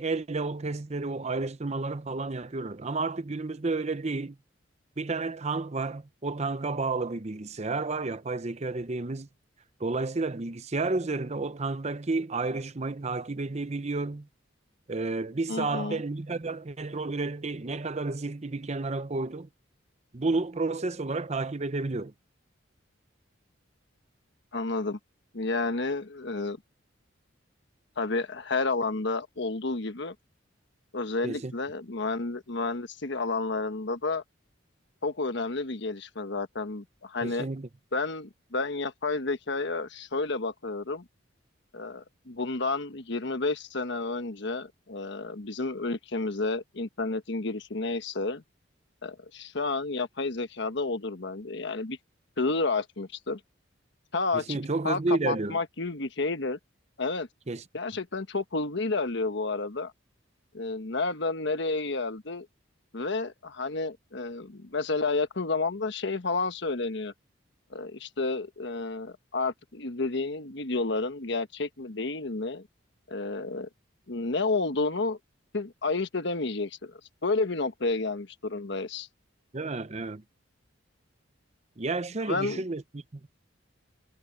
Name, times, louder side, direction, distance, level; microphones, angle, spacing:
voice 1, 0.0-4.4 5.0-9.3 9.8-14.3 14.9-19.5 20.1-22.1 31.2-31.5 37.2-37.7 54.3-55.6 57.5-57.6 79.5-80.2 81.8-83.0, right 3 dB, 35° right, 0.7 m, -31 dB
voice 2, 15.5-16.0 24.5-25.0 25.3-26.6 28.0-30.1 30.9-34.2 35.0-37.5 37.9-41.0 41.7-48.4 49.0-52.0 52.4-53.4 54.1-54.6 54.8-56.6 57.0-57.3 57.7-59.9 60.5-62.5 62.9-67.1 67.7-72.7 73.1-73.7 74.1-75.2 75.5-76.9 77.2-79.1 82.3-82.6, left 3 dB, 60° left, 1.3 m, -30 dB
head